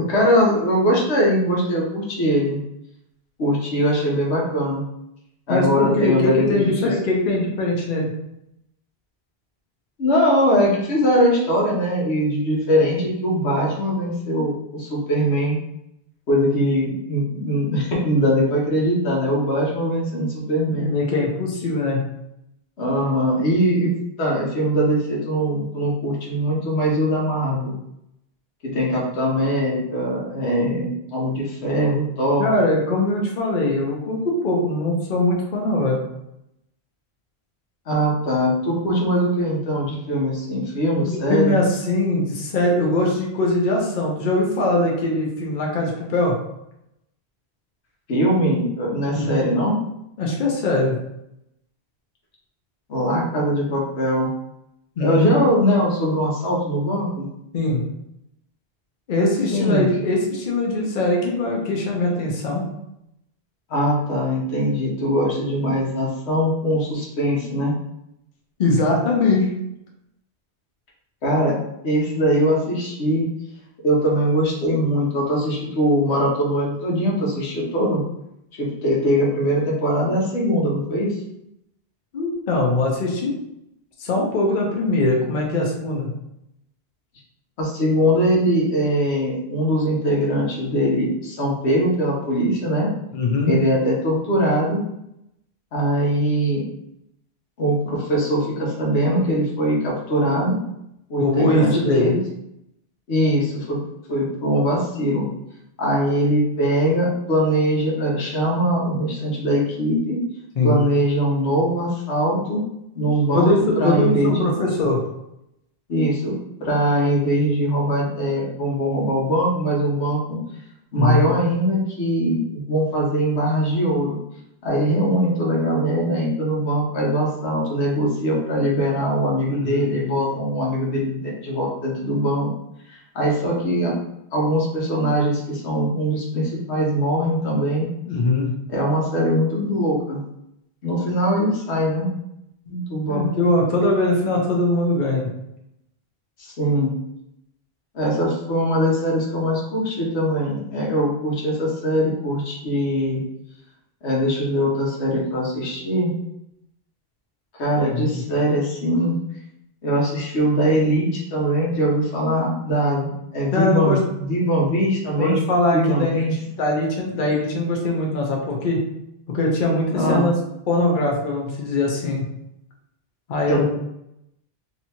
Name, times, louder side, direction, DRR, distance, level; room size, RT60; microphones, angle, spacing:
voice 1, 0.0-2.6 3.4-4.8 5.5-6.9 10.0-15.6 16.3-20.9 22.8-23.9 24.2-27.8 28.6-32.5 37.9-41.6 48.1-49.7 52.9-54.3 55.0-57.3 59.5-59.9 63.7-67.7 71.2-73.3 73.8-78.0 78.6-81.2 87.6-92.9 93.5-94.8 95.7-96.6 97.6-100.6 101.1-102.2 103.1-103.8 104.1-105.3 105.8-110.2 110.6-112.6 112.9-114.5 115.9-120.4 120.9-124.2 124.6-132.5 132.9-133.9 134.3-137.9 138.7-140.2 140.8-142.1 142.6-143.3 146.4-146.9 147.9-153.2 154.0-156.1 157.6-159.1 159.8-165.4 165.7-166.3 169.9-170.3 173.5-173.6, equal, 90° left, -3 dB, 1.2 m, -21 dB
voice 2, 5.5-8.1 20.8-22.0 32.4-36.0 41.0-46.4 49.1-49.3 50.2-51.0 55.0-55.3 57.5-57.8 59.1-62.6 68.6-69.5 82.1-83.3 84.0-86.1 93.1-93.5 101.2-102.2 110.6-110.8 113.3-115.0 120.9-121.3 129.5-129.9 138.0-138.5 143.1-145.3 157.8-158.2 163.5-164.0 165.2-168.8 169.3-170.3 170.7-172.2 173.3-173.6, left 2 dB, 55° left, -1 dB, 0.8 m, -21 dB
3.3 x 2.8 x 2.8 m, 0.81 s
omnidirectional pair, 1.1 m